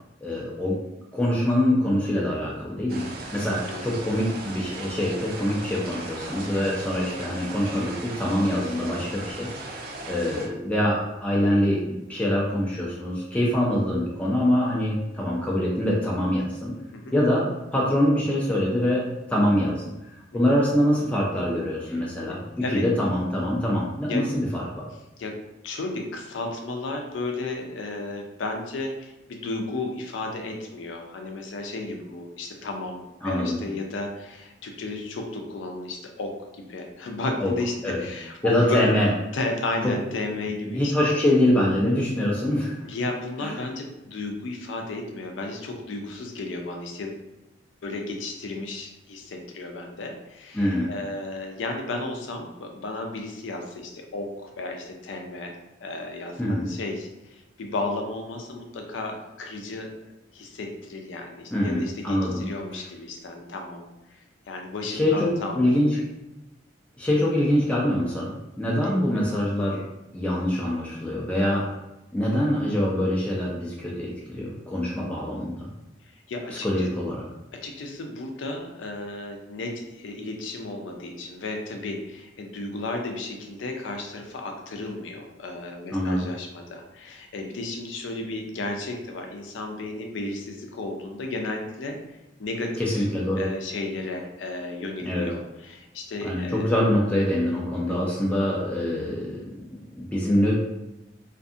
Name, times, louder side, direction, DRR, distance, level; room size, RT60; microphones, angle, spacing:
voice 1, 0.2-0.8 1.1-16.7 17.1-17.5 17.7-19.0 19.3-19.8 20.3-22.4 22.7-24.8 33.2-33.6 37.4-37.5 37.8-38.0 38.4-39.1 39.8-39.9 40.7-42.8 43.4-43.5 50.5-50.9 56.4-56.7 61.5-62.4 64.9-65.9 67.0-69.8 70.1-71.7 72.1-75.7 76.5-77.2 85.9-86.3 92.8-93.4 95.1-95.3 96.2-100.6, left 1 dB, 5° left, -5 dB, 0.4 m, -24 dB
sound 1, 2.9-10.5, right 2 dB, 55° right, 0.5 m, -38 dB
voice 2, 25.6-36.3 36.7-38.8 39.3-41.1 42.8-47.2 47.8-55.5 55.8-60.0 60.3-63.9 64.5-66.0 68.8-69.0 76.3-76.9 77.5-92.0 92.4-93.1 93.4-96.7 97.7-98.0, left 2 dB, 80° left, 3 dB, 0.5 m, -33 dB
2.6 x 2.5 x 2.4 m, 0.96 s
head